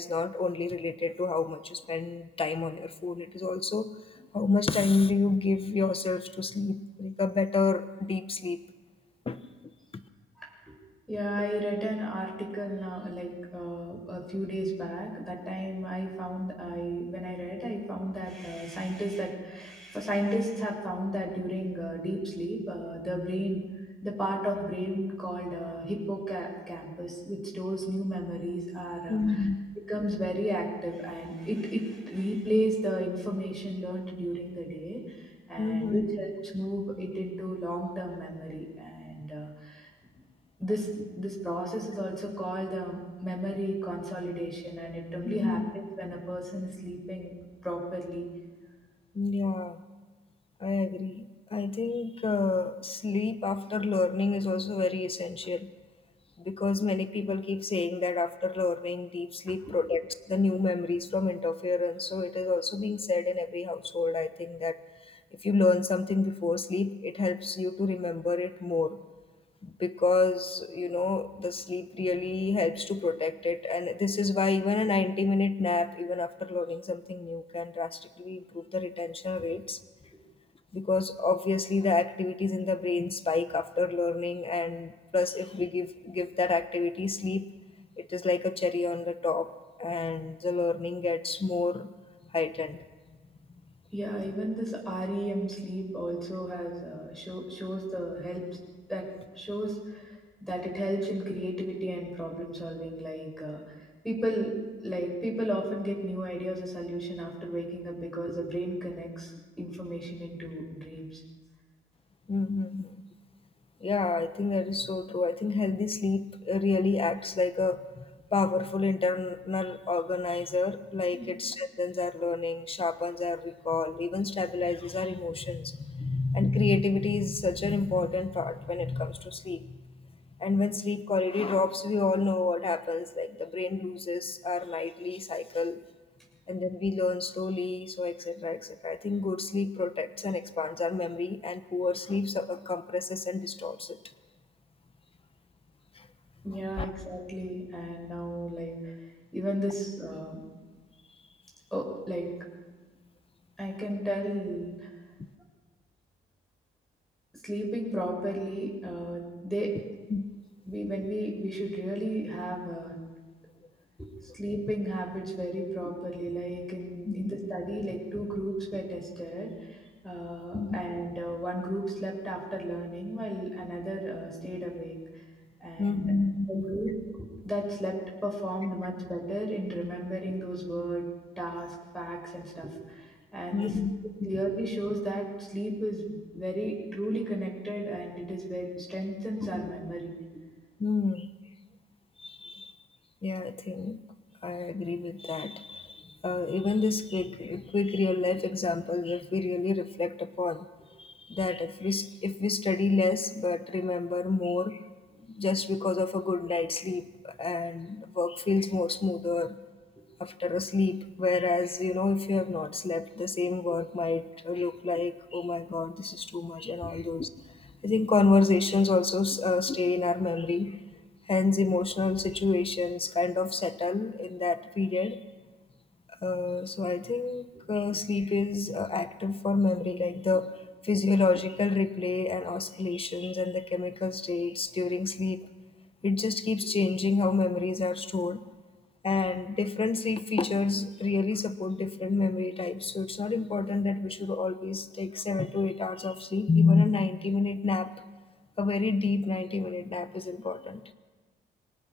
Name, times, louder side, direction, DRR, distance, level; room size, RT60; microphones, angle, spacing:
voice 1, 0.0-3.9 4.1-8.6 9.3-9.4 29.1-29.5 35.6-36.1 45.2-45.7 49.1-49.8 50.6-55.7 56.4-60.0 60.3-69.0 69.6-79.8 80.7-87.5 88.0-89.5 89.8-91.9 92.3-92.8 112.3-112.9 113.8-118.0 118.3-129.8 130.4-135.8 136.5-144.0 145.9-146.1 146.8-146.9 160.1-160.2 167.1-167.3 170.5-170.8 175.8-176.6 183.5-183.9 184.2-184.3 190.8-191.3 192.2-192.7 193.2-194.0 194.4-200.6 201.0-204.8 205.3-209.6 210.2-225.2 226.1-235.5 236.0-238.4 239.0-247.9 248.6-250.8, left 4 dB, 30° left, 12 dB, 1.3 m, -29 dB
voice 2, 10.4-10.7 11.1-23.6 24.0-29.5 29.9-39.9 40.6-47.3 47.6-48.3 59.5-59.6 93.9-98.4 98.9-99.1 99.3-104.5 104.8-109.3 109.6-111.2 121.1-121.3 146.4-148.9 149.3-150.4 151.7-152.3 153.6-154.9 157.4-159.7 160.7-162.9 164.0-164.1 164.3-169.8 170.0-175.0 175.6-176.1 176.5-176.9 177.2-181.0 181.4-183.8 184.2-190.1 216.8-216.9, equal, ahead, -1 dB, 7.7 m, -34 dB
25.0 x 18.5 x 6.0 m, 1.3 s
cardioid pair, 90°, 20 cm